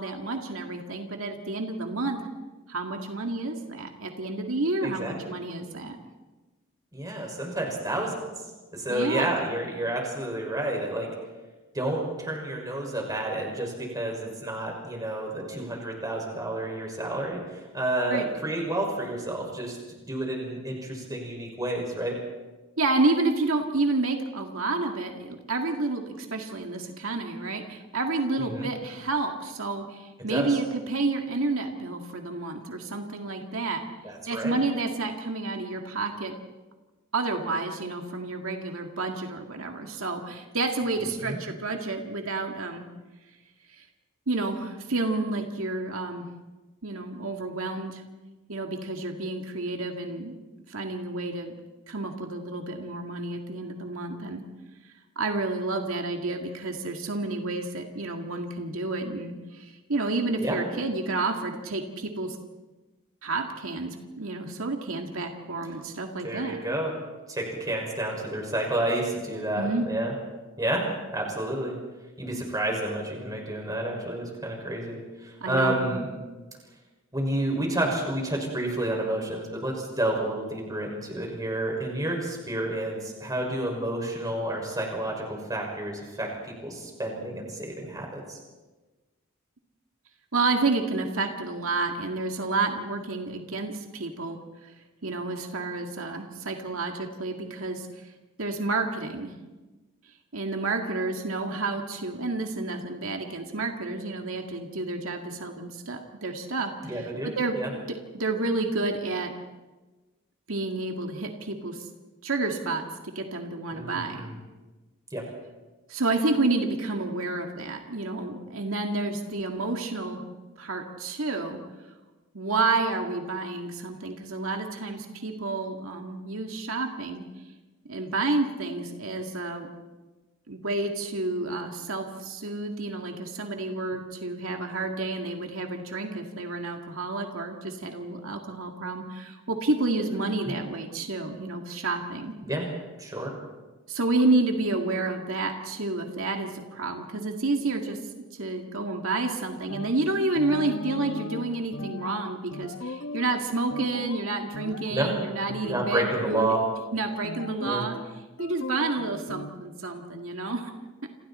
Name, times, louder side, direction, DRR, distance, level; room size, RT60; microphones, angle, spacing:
voice 1, 0.0-2.3 2.7-6.0 8.9-9.4 18.1-18.3 22.8-33.8 34.3-36.3 37.1-42.9 43.7-43.8 44.3-46.3 46.8-48.0 48.5-50.3 50.7-51.5 51.9-54.4 55.2-62.4 63.2-66.6 69.6-69.9 75.4-75.8 90.3-94.7 95.0-98.1 98.4-99.4 100.3-109.3 110.5-111.9 112.2-114.2 115.9-120.2 120.6-121.6 122.3-127.3 127.9-129.7 130.5-142.4 143.9-148.0 148.3-156.5 156.9-158.0 158.4-160.7 161.0-161.1, right 3 dB, 85° right, 3 dB, 2.1 m, -30 dB
voice 2, 4.8-5.3 6.9-8.2 8.7-11.1 11.7-19.8 20.1-22.1 28.4-28.7 30.3-30.5 34.0-34.6 41.2-41.4 60.4-60.6 66.2-66.9 67.3-70.1 70.6-70.8 71.1-71.7 72.2-76.1 77.1-88.4 106.8-107.7 113.7-114.4 115.1-115.2 140.5-140.6 142.4-142.7 143.0-143.3 154.9-155.1 155.7-156.6 157.6-157.9, right 1 dB, 15° right, 0 dB, 6.0 m, -30 dB
sound 1, 149.7-150.0 150.4-153.4 153.7-154.3 154.5-155.0 155.5-156.5 157.2-158.1 158.4-159.5, left 2 dB, 65° left, 1.4 m, -37 dB
29.0 x 27.5 x 4.4 m, 1.2 s
head